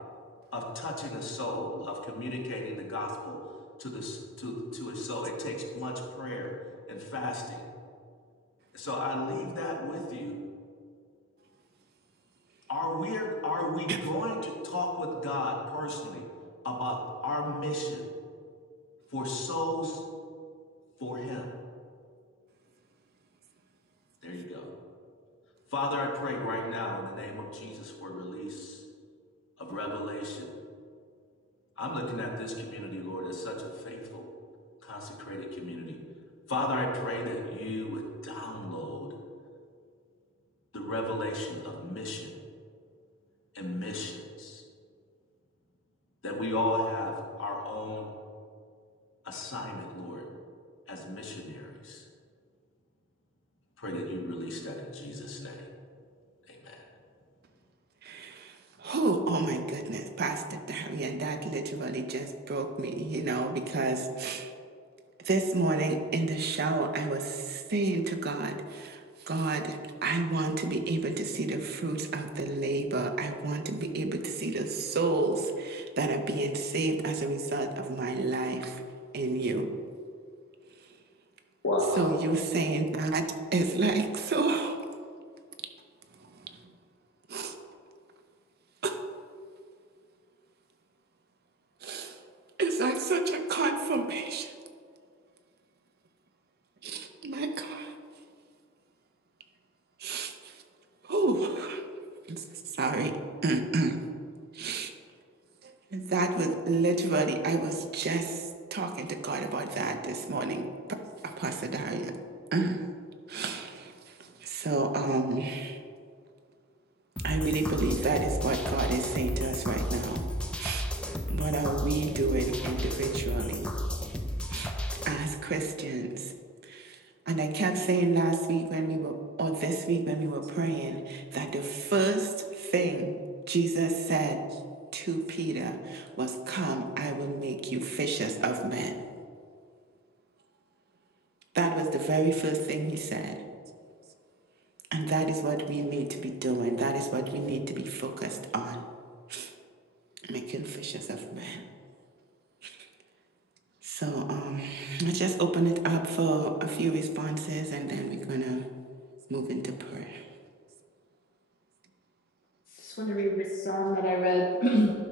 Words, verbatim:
of touching a soul, of communicating the gospel to this to, to a soul. It takes much prayer and fasting. So I leave that with you. Are we, are we going to talk with God personally about our mission for souls for him? There you go. Father, I pray right now in the name of Jesus for release of revelation. I'm looking at this community, Lord, as such a faithful, consecrated community. Father, I pray that you would download the revelation of mission and missions, that we all have our own assignment, Lord, as missionaries. Pray that you release that in Jesus' name. Amen. Oh, oh my goodness, Pastor Darian, that literally just broke me, you know, because this morning in the shower, I was saying to God, God, I want to be able to see the fruits of the labor. I want to be able to see the souls that are being saved as a result of my life in you. Wow. So you saying that is like so. It's like such a confirmation. My God. Oh, sorry. That was literally, I was just talking to God about that this morning, Pastor Darian. So, um, I really believe that is what God is saying to us right now. What are we doing individually as Christians? And I kept saying last week when we were, or this week when we were praying, that the first thing Jesus said to Peter was, come, I will make you fishers of men. That was the very first thing he said. And that is what we need to be doing. That is what we need to be focused on. Making fishers of men. So um, let's just open it up for a few responses and then we're going to move into prayer. I just want to read this psalm that I read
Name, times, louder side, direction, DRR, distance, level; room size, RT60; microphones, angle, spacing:
voice 1, 0.5-3.4 3.8-6.5 6.9-7.6 8.7-10.4 12.7-16.2 16.6-17.0 17.2-18.0 19.1-20.0 21.0-21.4 24.2-24.7 25.7-28.8 29.6-30.5 31.8-34.3 34.8-36.0 36.5-39.1 40.7-42.3 43.5-44.6 46.2-48.1 49.2-50.2 50.9-52.0 53.8-55.6 56.5-56.8 81.6-82.2, left 1 dB, 70° left, 0 dB, 1.3 m, -34 dB
voice 2, 58.0-64.5 65.2-78.8 79.1-79.7 82.0-83.2 83.5-84.8 86.2-86.7 87.3-87.6 88.8-89.0 91.8-92.2 92.6-94.5 96.8-97.9 100.0-100.6 101.0-101.8 102.3-102.4 102.7-103.2 103.4-104.0 104.5-104.9 105.6-112.2 112.5-112.9 113.3-115.8 117.2-120.2 120.6-120.9 121.3-123.7 124.5-124.7 125.1-126.3 126.6-133.2 133.5-134.6 134.9-139.0 141.5-143.4 144.9-148.8 149.3-149.5 150.2-151.6 152.6-152.9 153.8-158.7 159.3-160.3, right 3 dB, 50° right, 6 dB, 0.6 m, -30 dB
sound 1, 117.2-125.2, equal, 5° left, 0.4 m, -33 dB
voice 3, 162.8-164.9, equal, 45° left, -1 dB, 0.7 m, -27 dB
11.5 x 5.6 x 3.2 m, 2.2 s
head